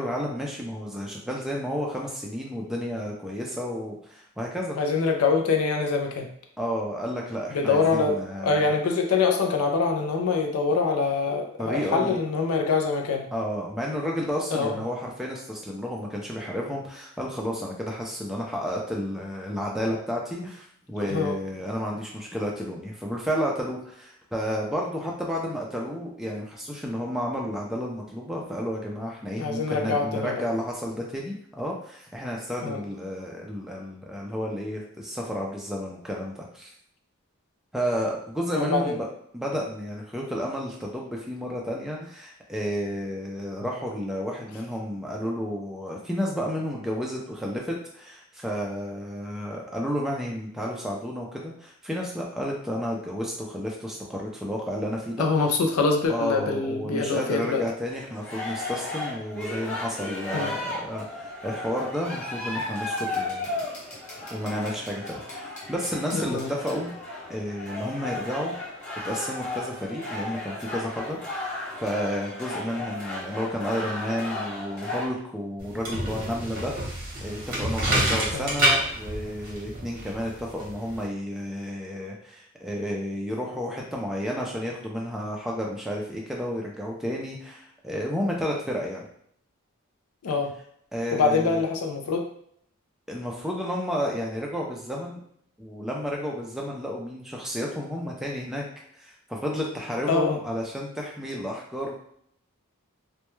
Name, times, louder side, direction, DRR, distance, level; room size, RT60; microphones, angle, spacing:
voice 1, 0.0-4.8 6.6-8.7 11.6-12.2 13.3-36.7 37.7-39.1 39.3-55.3 56.1-63.6 64.3-66.9 67.3-68.5 69.0-71.5 71.8-76.9 77.2-89.1 90.9-91.6 93.1-95.2 95.6-98.6 99.0-101.9, equal, ahead, -2 dB, 0.3 m, -31 dB
voice 2, 4.8-6.3 7.5-13.3 14.5-14.7 21.1-21.4 29.4-30.4 32.6-32.8 38.5-39.0 55.2-57.6 60.3-60.5 66.1-66.5 78.3-78.5 90.2-90.5 91.1-92.3 100.1-100.4, left 4 dB, 80° left, 3 dB, 0.4 m, -24 dB
sound 1, 57.9-75.1, left 2 dB, 35° left, 0.8 m, -34 dB
sound 2, 75.6-81.1, right 1 dB, 40° right, 0.8 m, -28 dB
2.2 x 2.1 x 3.0 m, 0.68 s
head